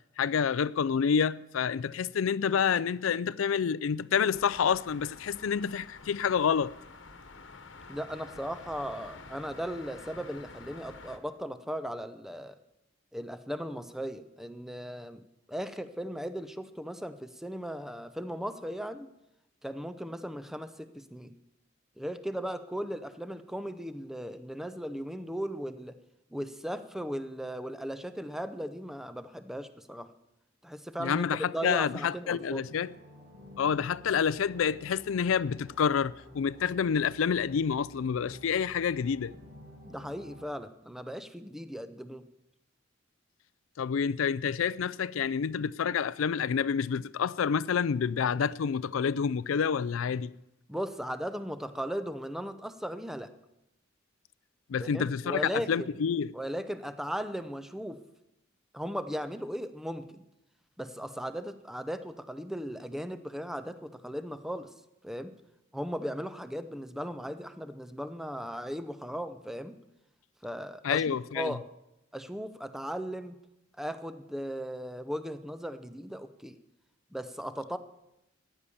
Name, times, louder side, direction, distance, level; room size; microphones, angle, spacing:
voice 1, 0.2-6.7 31.0-32.9 33.6-39.3 43.8-50.3 54.7-56.3 70.8-71.6, left 7 dB, 85° left, 0.4 m, -28 dB
sound 1, 4.3-11.2, left 3 dB, 65° left, 1.2 m, -49 dB
voice 2, 7.9-12.5 13.1-15.2 15.5-19.1 19.6-21.3 22.0-25.9 26.3-30.1 30.6-31.3 31.5-32.6 39.8-42.2 50.7-53.3 54.8-55.9 56.3-58.0 58.7-60.2 60.8-64.7 65.0-65.3 65.7-69.8 70.4-71.6 72.1-73.3 73.8-76.6 77.1-77.8, equal, ahead, 0.6 m, -37 dB
sound 2, 32.6-40.4, left 1 dB, 50° right, 5.4 m, -52 dB
14.5 x 10.0 x 7.0 m
head